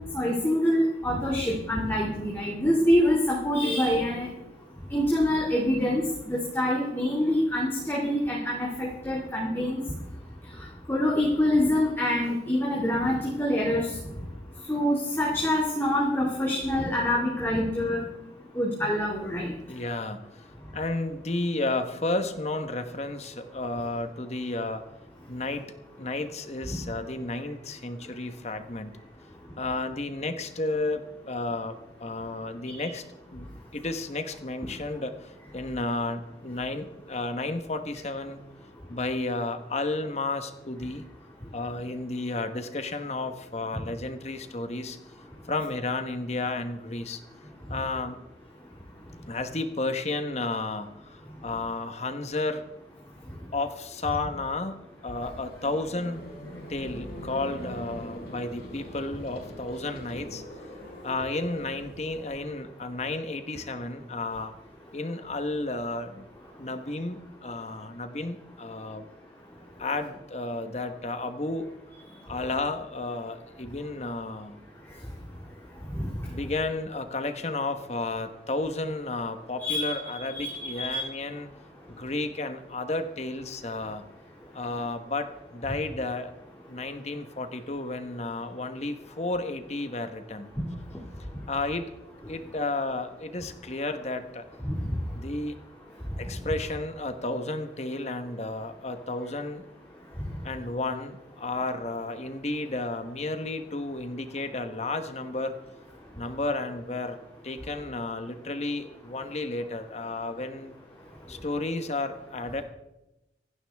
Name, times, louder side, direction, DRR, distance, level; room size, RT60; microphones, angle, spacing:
voice 1, 0.1-4.3 4.9-9.8 10.9-13.9 14.7-18.0 18.6-19.5 32.8-32.9 76.0-76.1 79.6-81.0 94.6-94.7, left 1 dB, 15° left, -4 dB, 2.3 m, -25 dB
voice 2, 19.7-20.4 20.7-24.8 25.3-25.6 26.0-28.9 29.6-33.0 33.3-38.4 38.9-41.1 41.5-45.0 45.5-47.2 47.7-48.2 49.3-52.6 53.5-56.2 56.7-60.4 61.0-64.5 64.9-66.2 66.6-69.1 69.8-71.8 72.3-74.6 76.3-81.5 81.9-84.0 84.5-86.3 86.7-90.5 91.5-91.9 92.3-94.4 95.1-95.6 96.2-99.6 100.4-105.5 106.2-107.2 107.4-110.7 111.3-112.6, left 2 dB, 35° left, 8 dB, 1.2 m, -32 dB
sound 1, 55.2-62.4, equal, 60° left, 4.8 m, -42 dB
26.0 x 11.5 x 3.5 m, 0.94 s
head